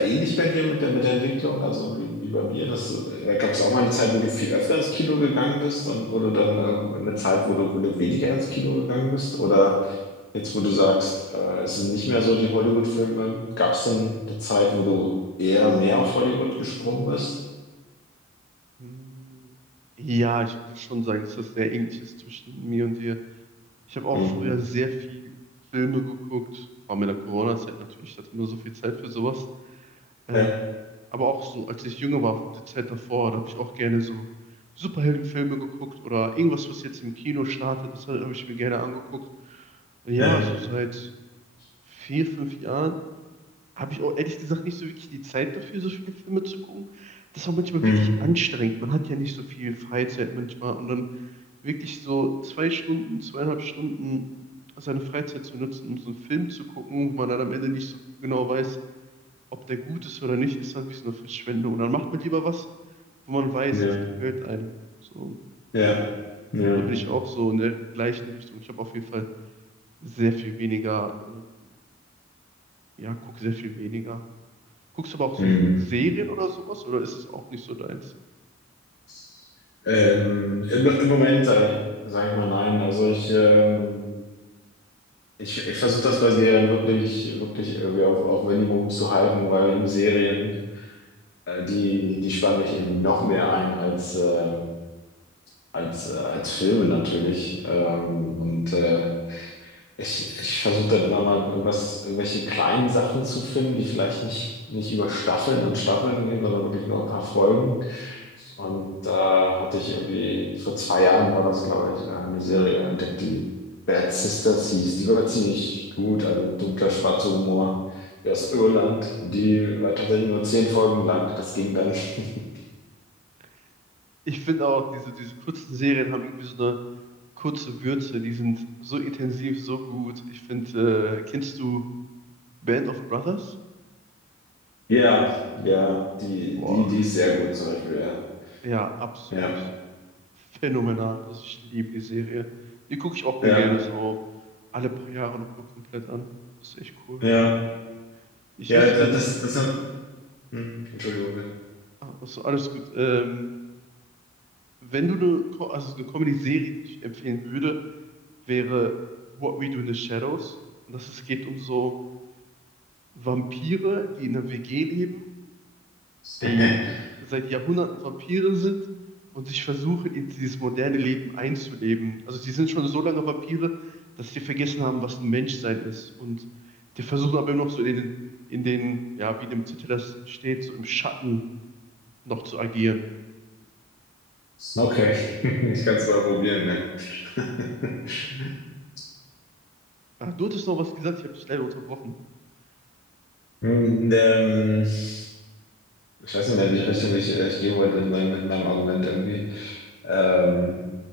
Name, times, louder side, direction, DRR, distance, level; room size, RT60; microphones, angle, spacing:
voice 1, 0.0-10.0 10.3-15.1 15.4-17.4 24.1-24.3 30.3-30.5 40.2-40.4 47.8-48.1 63.7-64.0 65.7-66.0 66.5-66.9 75.4-75.7 79.1-79.2 79.8-84.2 85.4-90.9 91.5-94.7 95.7-99.5 100.0-113.4 113.9-122.3 134.9-138.2 139.3-139.5 143.4-143.6 147.2-147.5 148.7-149.7 150.5-151.5 166.2-166.7 184.6-188.5 193.6-195.3 196.2-200.8, left 2 dB, 60° left, -1 dB, 0.9 m, -23 dB
voice 2, 18.8-19.5 20.0-23.2 23.9-25.3 25.7-28.6 28.8-29.4 30.3-30.5 31.1-32.4 32.7-34.2 34.8-35.7 36.0-39.0 39.5-39.6 40.0-41.1 41.9-43.0 43.8-46.0 46.3-51.0 51.6-54.2 54.8-55.2 55.5-57.9 58.2-58.8 59.7-62.6 63.3-63.8 64.2-64.7 65.1-65.4 66.8-69.2 70.0-71.5 73.0-74.2 74.9-78.0 124.3-126.8 127.4-128.5 128.8-131.8 132.6-133.5 136.6-136.9 138.6-139.3 140.6-142.4 142.9-144.1 144.7-145.5 145.9-146.3 146.6-147.3 148.6-149.4 152.0-153.5 154.8-157.7 158.5-158.9 159.4-160.5 160.9-161.9 163.2-165.2 166.4-166.8 167.2-168.8 169.3-173.7 174.2-176.4 177.0-178.1 178.5-181.4 182.3-183.0 190.2-192.1, right 2 dB, 35° right, 10 dB, 0.5 m, -27 dB
6.2 x 5.9 x 6.3 m, 1.2 s
head